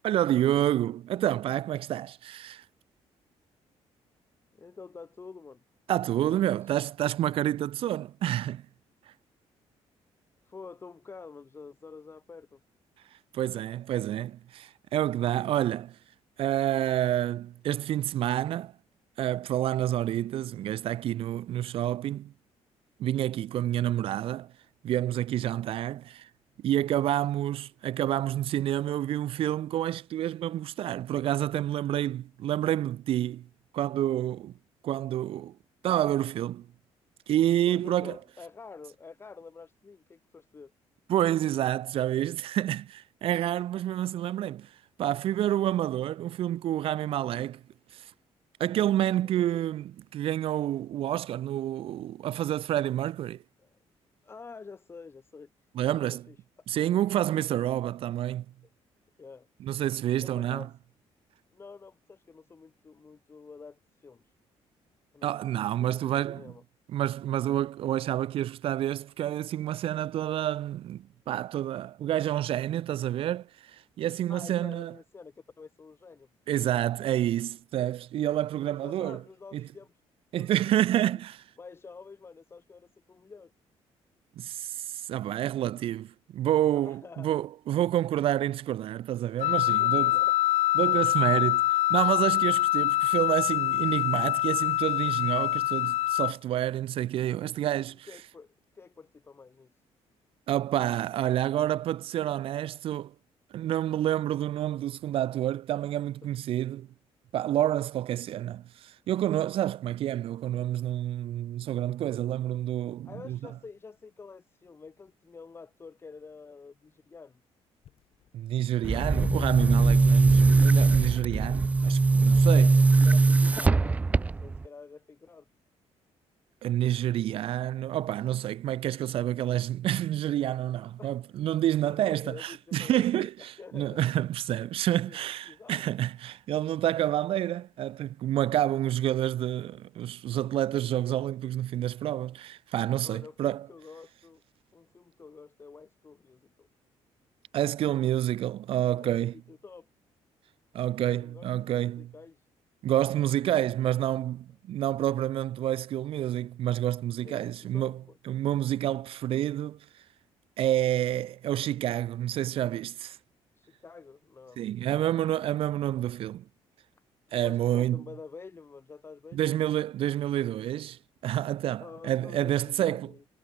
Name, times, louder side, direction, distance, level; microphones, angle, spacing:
voice 1, 0.0-2.6 5.9-8.6 13.3-16.0 16.4-18.7 19.2-22.3 23.0-24.5 24.8-26.3 26.6-33.5 33.7-34.5 34.8-35.6 35.8-36.7 37.3-38.2 41.1-44.7 45.0-47.6 47.9-48.1 48.6-53.4 55.7-56.3 56.7-58.5 59.6-60.7 65.2-66.5 66.9-74.9 76.5-79.2 79.5-79.7 80.3-81.4 84.4-90.1 90.7-98.1 100.5-103.1 103.5-106.9 107.3-113.4 118.3-122.8 126.6-143.7 147.5-149.3 150.7-152.1 152.8-158.0 158.3-159.8 160.6-163.2 164.6-166.4 167.3-168.0 169.3-173.1, right 12 dB, 55° right, 0.6 m, -28 dB
voice 2, 4.5-5.6 6.3-6.7 10.4-12.6 31.9-32.1 37.6-40.7 49.2-49.6 53.6-53.7 54.2-55.5 55.9-56.4 56.7-56.9 57.7-57.8 59.2-59.5 60.2-60.7 61.5-64.3 65.1-66.6 74.3-76.3 78.7-79.9 80.3-80.5 81.0-81.2 81.6-83.5 86.7-87.4 89.6-90.3 98.1-98.5 98.7-99.7 106.2-106.3 113.0-117.4 122.3-125.5 131.0-131.2 131.9-134.0 134.6-134.7 135.1-135.2 135.5-135.9 143.0-144.4 144.7-146.7 149.0-149.9 151.2-152.4 157.2-158.2 163.6-164.7 165.0-165.2 167.3-169.8 171.8-173.2, left 4 dB, 20° left, 3.9 m, -48 dB
Wind instrument woodwind instrument, 89.4-96.3, left 16 dB, 85° left, 0.4 m, -25 dB
sound 1, 112.9-113.0 117.8-118.3 119.1-120.7, left 11 dB, 60° left, 4.5 m, -42 dB
Boom, 118.8-124.6, right 3 dB, 15° right, 0.3 m, -21 dB
cardioid pair, 175°, 11 cm